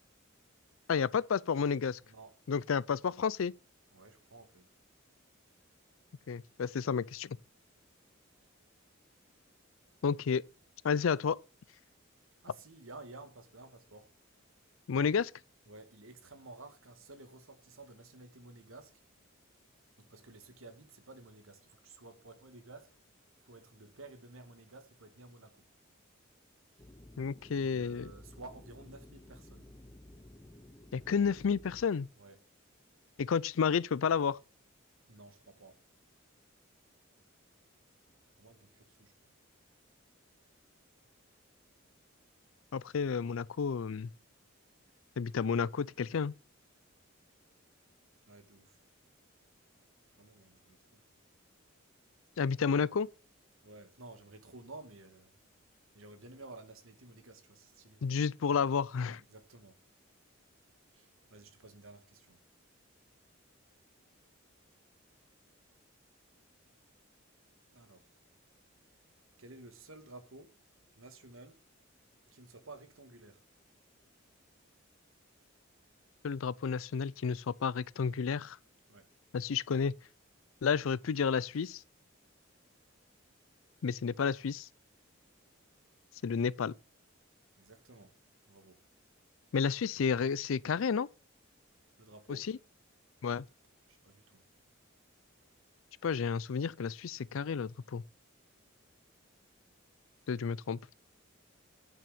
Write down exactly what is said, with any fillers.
Ah, il n'y a pas de passeport monégasque. Non. Donc, tu as un passeport français. Ouais, je crois en fait. Ok, bah, c'est ça ma question. Ok, vas-y à toi. Ah si, il y a, il y a un passeport, un passeport. Monégasque? Ouais, il est extrêmement rare qu'un seul est ressortissant de nationalité monégasque. Donc, parce que les, ceux qui habitent, c'est pas des monégasques. Il faut que tu sois, pour être monégasque, il faut être de père et de mère monégasque, il faut être né à Monaco. Ok. Euh, soit environ neuf mille personnes. Il n'y a que neuf mille personnes. Ouais. Et quand tu te maries, tu peux pas l'avoir. Non, je crois pas. Moi, de pure souche. Après, euh, Monaco, euh, t'habites à Monaco, t'es quelqu'un, hein. Ouais, de ouf. Vraiment, de fou. T'habites à Monaco? Ouais, non, j'aimerais trop, non, mais euh, j'aurais bien aimé avoir la nationalité monégasque, tu vois, c'est stylé. Juste pour l'avoir. Exactement. Vas-y, je te pose une dernière question. Alors, quel est le seul drapeau national qui ne soit pas rectangulaire? Le drapeau national qui ne soit pas rectangulaire. Ouais. Ah si, je connais. Là, j'aurais pu dire la Suisse, mais ce n'est pas la Suisse. C'est le Népal. Exactement. Bravo. Mais la Suisse, c'est c'est carré, non? Le drapeau. Aussi? Ouais. Je sais pas du tout. Je sais pas, j'ai un souvenir que la Suisse, c'est carré, le drapeau. Peut-être que je me trompe.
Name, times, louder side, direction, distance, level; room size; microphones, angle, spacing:
voice 1, 0.9-2.0 2.5-3.5 6.3-7.4 10.0-10.4 10.8-11.4 14.9-15.3 27.2-28.1 30.9-32.1 33.2-34.4 42.7-44.1 45.2-46.3 52.4-53.1 58.0-59.2 76.2-78.6 79.3-79.9 80.6-81.8 83.8-84.7 86.2-86.7 89.5-91.1 93.2-93.4 96.0-98.0 100.3-100.8, left 6 dB, 75° left, 0.4 m, -31 dB
voice 2, 2.0-2.4 3.9-4.7 12.4-14.2 15.6-19.0 20.0-23.0 23.4-25.7 26.8-26.9 27.5-29.7 32.2-32.5 35.1-35.8 38.4-39.1 48.3-48.8 50.1-51.0 52.6-52.7 53.6-55.4 55.9-58.0 59.3-59.8 60.9-62.4 67.7-68.1 69.4-70.6 71.0-71.7 72.3-73.4 78.9-79.1 87.6-88.2 88.5-88.8 92.0-92.5 93.9-94.4, right 2 dB, 85° right, 1.7 m, -53 dB
sound 1, 26.8-31.9, left 1 dB, 15° left, 0.6 m, -54 dB
9.4 x 6.0 x 5.0 m
head